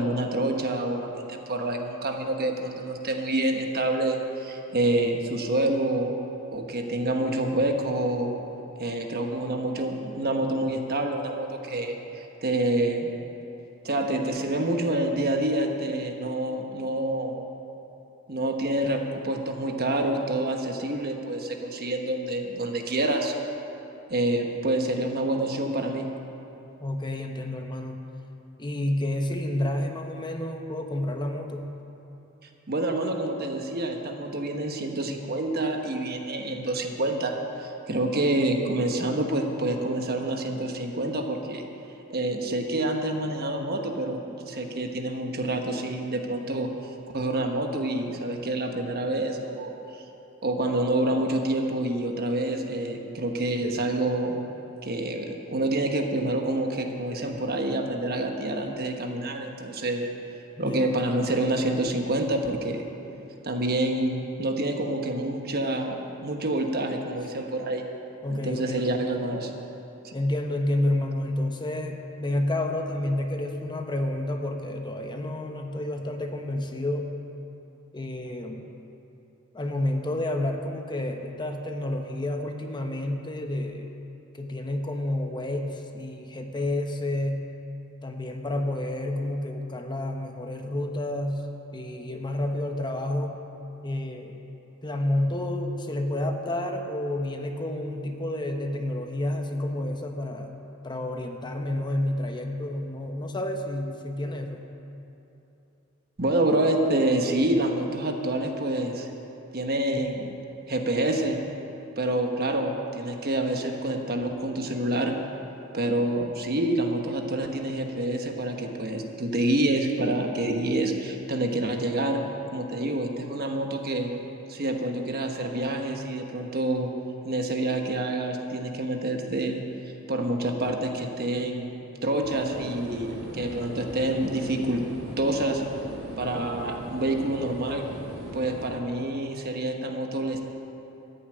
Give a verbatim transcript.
una trocha o por algún camino que de pronto no esté muy bien estable eh, su suelo o que tenga muchos huecos. Eh, creo que una, mucho, una moto muy estable, una moto que te, o sea, te, te sirve mucho en el día a día, te, no, no, no tiene repuestos muy caros, todo accesible, pues se consiguen donde, donde quieras. Eh, pues sería una buena opción para mí. Ok, entiendo, hermano. ¿Y qué cilindraje más o menos puedo comprar la moto? Bueno, hermano, como te decía, esta moto viene en ciento cincuenta y viene en doscientos cincuenta. Creo que comenzando, pues puedes comenzar una ciento cincuenta porque eh, sé que antes he manejado moto, pero sé que tienes mucho rato sin de pronto coger una moto y sabes que es la primera vez o, o cuando no dura mucho tiempo y otra vez eh, creo que es algo que uno tiene que primero, como que como dicen por ahí, aprender a gatear antes de caminar. Entonces creo que para mí sería una ciento cincuenta porque también no tiene como que mucha, mucho voltaje, como dicen por ahí. Ok, Entonces ok. sería algo más. Entiendo, entiendo, hermano. Entonces, ven acá, bro, también te quería hacer una pregunta porque todavía no, no estoy bastante convencido. eh, Al momento de hablar como que de estas tecnologías últimamente de, que tienen como Waze y G P S, también para poder como que buscar las mejores rutas y ir más rápido al trabajo, eh, ¿la moto se le puede adaptar o viene con un tipo de, de tecnologías así como esa para, para orientarme, ¿no? En mi trayecto? No, no sabes si, si tiene eso. Bueno, bro, este, sí, las motos actuales pues tienen G P S, pero claro, tienes que a veces conectarlos con tu celular. Pero sí, las motos actuales tienen G P S para que pues tú te guíes, para que guíes donde quieras llegar. Como te digo, esta es una moto que si de pronto quieres hacer viajes y de pronto en ese viaje que hagas tienes que meterte por muchas partes que estén trochas y que de pronto estén dificultosas para un vehículo normal, pues para mí sería esta moto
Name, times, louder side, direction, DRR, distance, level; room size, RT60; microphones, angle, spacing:
voice 1, 0.0-6.1 6.5-8.4 8.8-13.1 13.8-17.4 18.3-23.3 24.1-26.1 32.7-41.7 42.1-46.7 47.1-49.7 50.4-54.4 54.8-60.1 60.6-62.9 63.4-67.8 68.3-69.5 70.0-70.1 106.2-109.1 109.5-110.4 110.7-111.4 112.0-115.2 115.7-122.2 122.5-124.1 124.5-126.9 127.2-129.6 130.1-134.8 135.2-135.6 136.2-137.9 138.3-140.4, right 1 dB, 50° right, 3 dB, 1.2 m, -27 dB
voice 2, 26.8-28.0 28.6-31.7 60.6-60.9 68.2-68.9 70.1-77.1 77.9-78.7 79.5-83.9 84.3-87.5 88.0-93.5 93.8-94.5 94.8-104.7, left 1 dB, 20° left, 4 dB, 0.8 m, -30 dB
sound 1, 132.2-138.7, right 1 dB, 80° right, 2.7 m, -39 dB
14.0 x 7.1 x 8.9 m, 2.9 s
head